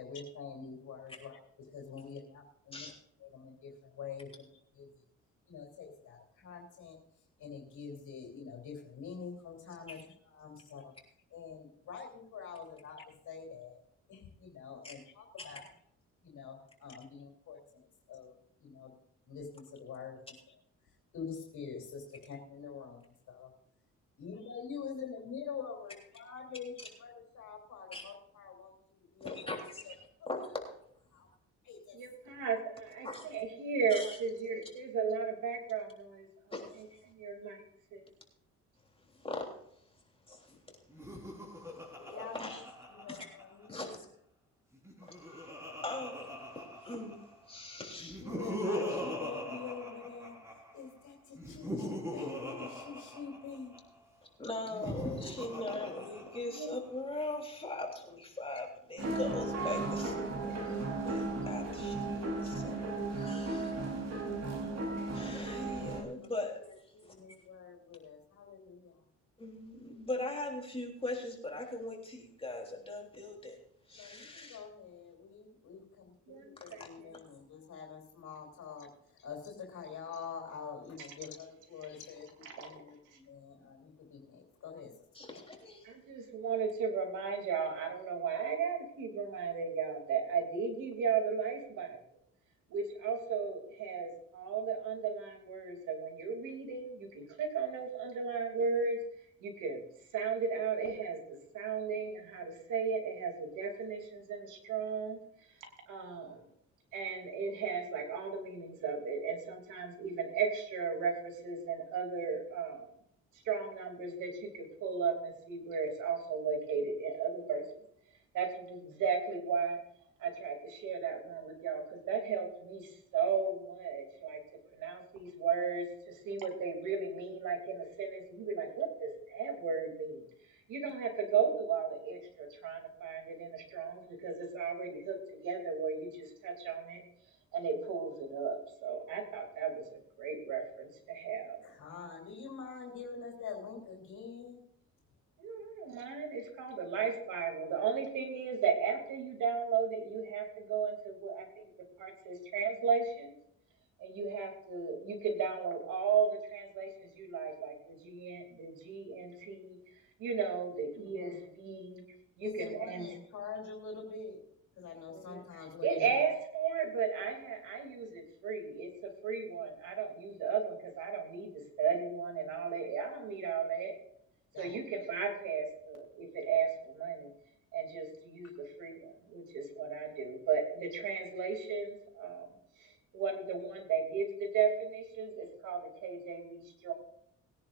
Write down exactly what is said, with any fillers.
we're saying these words, right? Because when we enunciate them in different ways, it gives it, you know, it takes it out of content and it gives it, you know, different meaning from time to time. So, and right before I was about to say that, you know, and talk about, you know, um, the importance of, you know, listening to the word through the Spirit, Sister came in the room. So, even though you was in the middle of responding to Brother Shaw, part of most part, want you to be You're fine. I can't hear because there's a lot of background noise in your mic. No, she normally gets up around five twenty-five and then goes back to sleep after she eats. Yeah, but but I have a few questions, but I can wait till you guys are done building. So you can go ahead. We we completed the meeting and just having small talk. Uh, Sister Kayal, I'll you know give her the floor to say a few things, and then uh, you could be next. Go ahead, Sister. I just wanted to remind y'all. I don't know why I gotta keep reminding y'all that I did give y'all the Life Bible, which also has all the underlined words. So when you're reading, you can click on those underlined words. You can sound it out. It has the sounding and how to say it. It has the definitions in the Strong. Um, and it has like all the meanings of it. And sometimes even extra references and other um, strong numbers that you can pull up and see where it's also located in other verses. That's exactly why I tried to share that one with y'all, because that helps me so much, like to pronounce these words, to see what they really mean, like in a sentence. You be like, what does that word mean? You don't have to go through all the extra trying to find it in the Strong's because it's already hooked together where you just touch on it and it pulls it up. So I thought that was a great reference to have. Uh, do you mind giving us that link again? No, I don't mind. It's called the Life Bible. The only thing is that after you download it, you have to go into what I think the part says translations. And you have to, you can download all the translations you like, like the G N, the G N T, you know, the E S V. You can and charge a little bit, because I know sometimes when it asks for it, but I ha- I use it free. It's a free one. I don't use the other one because I don't need the study one and all that. I don't need all that. So you can bypass the, if it asks for money, and just use the free one, which is what I do. But the translations, um, one the one that gives the definitions is called the K J V Strong.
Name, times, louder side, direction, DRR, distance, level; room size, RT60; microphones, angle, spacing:
voice 1, 0.0-1.4 1.7-2.9 3.2-4.3 4.8-4.9 5.5-7.0 7.4-10.0 10.3-10.9 11.3-13.8 14.1-15.6 16.2-17.8 18.1-18.9 19.3-20.2 21.1-23.0 23.3-23.5 24.2-26.7 27.0-28.7 29.1-29.4 31.1-31.3 31.6-32.0 42.0-42.4 42.9-43.8 48.2-50.4 50.7-53.7 63.4-63.9 64.4-64.7 67.0-68.9 73.9-78.9 79.2-84.9 141.6-144.6 161.1-161.4 162.4-164.4 164.8-166.0 174.5-174.7, left 6 dB, 75° left, -1 dB, 3.1 m, -45 dB
voice 2, 29.2-30.7 33.0-33.3 33.9-34.2 36.5-37.0 39.1-39.5 40.3-40.6 42.1-42.6 43.1-43.3 43.7-44.1 45.2-45.6 45.8-46.3 46.5-47.2 47.5-48.2 54.4-64.0 65.1-66.7 67.0-67.1 69.4-73.6 73.9-74.6 76.8-76.9 85.1-85.9, left 2 dB, 20° left, 0 dB, 3.4 m, -41 dB
voice 3, 31.9-36.3 37.1-37.6 37.9-38.1 56.5-56.7 76.3-77.2 81.0-81.1 82.4-82.8 85.8-92.0 92.7-99.0 99.4-99.8 100.1-105.2 105.9-106.5 106.9-112.9 113.4-117.7 118.3-119.8 120.2-124.4 124.7-130.3 130.7-137.0 137.5-141.6 145.4-151.7 152.0-153.4 154.0-159.8 160.2-162.0 162.4-163.2 165.1-165.4 165.8-173.9 174.6-177.3 177.7-182.5 182.8-186.9, right 6 dB, 85° right, 3 dB, 2.9 m, -35 dB
Laughter, 40.9-43.7 44.7-47.3 48.0-50.7 51.4-53.8 54.6-56.8, equal, 10° right, 4.5 m, -41 dB
sound 1, 59.0-66.0, right 2 dB, 60° right, 3.9 m, -35 dB
21.0 x 10.5 x 2.5 m, 0.70 s
cardioid pair, 90°, 30 cm